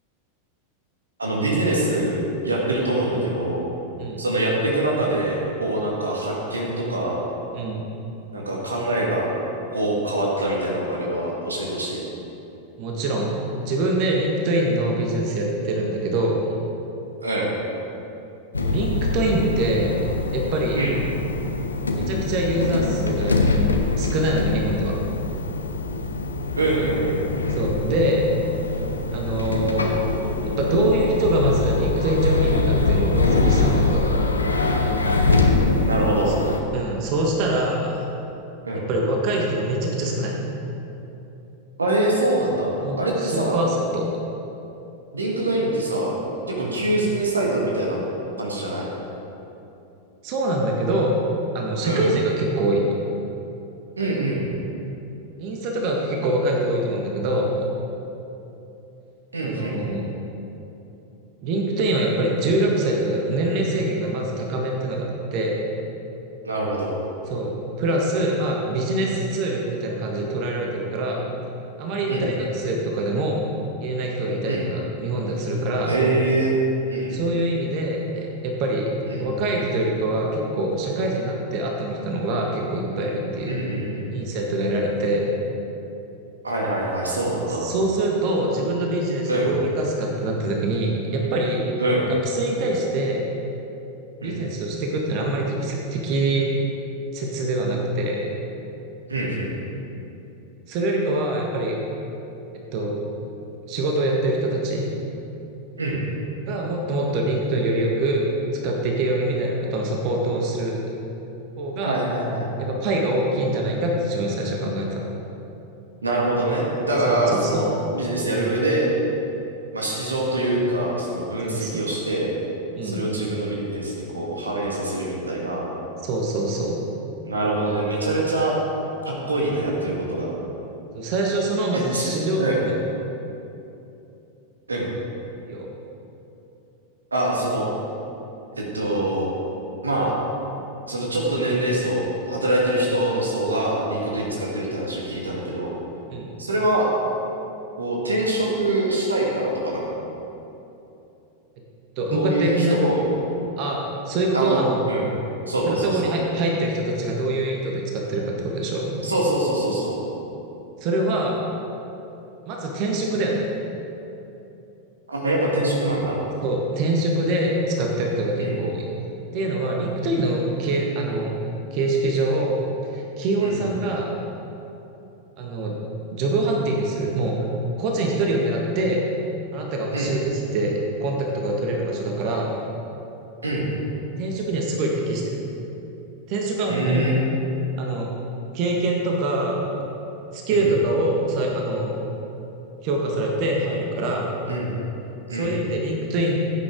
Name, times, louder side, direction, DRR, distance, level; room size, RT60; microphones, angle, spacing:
voice 1, 1.2-3.7 4.2-7.2 8.3-9.3 9.7-12.0 17.2-17.5 20.7-21.0 26.6-27.2 35.8-36.4 38.6-38.9 41.8-43.6 45.1-46.2 46.5-48.0 48.4-48.9 51.8-52.1 54.0-54.5 59.3-60.0 66.5-67.0 72.1-72.3 74.4-74.7 75.8-76.5 76.9-77.2 79.1-79.3 83.5-84.2 86.4-87.6 89.3-89.5 91.8-92.1 94.2-94.4 99.1-99.5 105.8-106.0 111.8-112.6 116.0-118.9 119.7-122.3 122.8-125.7 127.2-128.6 129.1-130.3 131.7-132.1 132.4-132.7 134.7-134.9 137.1-137.7 138.6-139.3 139.8-140.1 140.9-145.8 146.4-147.0 147.8-149.9 152.1-153.1 154.3-155.1 155.5-156.1 159.0-160.0 165.1-166.2 168.4-168.6 173.4-173.6 179.9-180.1 183.4-183.7 186.7-187.3 190.5-190.7 194.5-194.7 195.3-195.5, right 1 dB, 75° right, -2 dB, 1.8 m, -24 dB
voice 2, 7.5-7.8 12.8-16.5 18.6-20.0 20.3-20.8 21.9-23.4 24.0-24.9 27.5-28.3 29.1-29.9 30.6-34.2 36.3-36.4 36.7-38.0 38.7-40.3 42.8-44.1 46.6-46.8 50.2-51.2 51.5-52.9 55.4-57.7 59.4-60.0 61.4-65.6 67.3-67.5 67.8-71.3 71.8-73.5 73.8-76.0 77.1-78.9 79.2-83.6 84.1-85.3 87.5-91.7 92.2-93.3 94.2-96.5 97.1-98.3 100.7-101.8 102.7-103.0 103.7-104.9 106.5-108.4 108.6-110.7 111.6-112.0 112.6-115.0 117.1-117.6 121.4-121.7 122.8-123.0 126.0-126.8 130.9-132.4 135.5-135.7 146.1-146.3 152.0-152.8 153.6-153.8 154.1-154.8 155.6-158.9 160.8-161.5 162.5-163.5 166.4-168.8 169.3-171.3 171.7-174.2 175.4-175.7 176.1-177.3 177.8-179.0 179.5-182.6 184.2-185.4 186.3-187.1 187.8-188.1 188.5-189.7 190.3-192.0 192.8-194.4 195.3-196.4, right 1 dB, 45° right, 0 dB, 1.6 m, -24 dB
sound 1, 18.5-36.6, left 3 dB, 75° left, 0.9 m, -23 dB
16.0 x 9.1 x 3.8 m, 2.9 s
figure-of-eight pair, 90°, 0 cm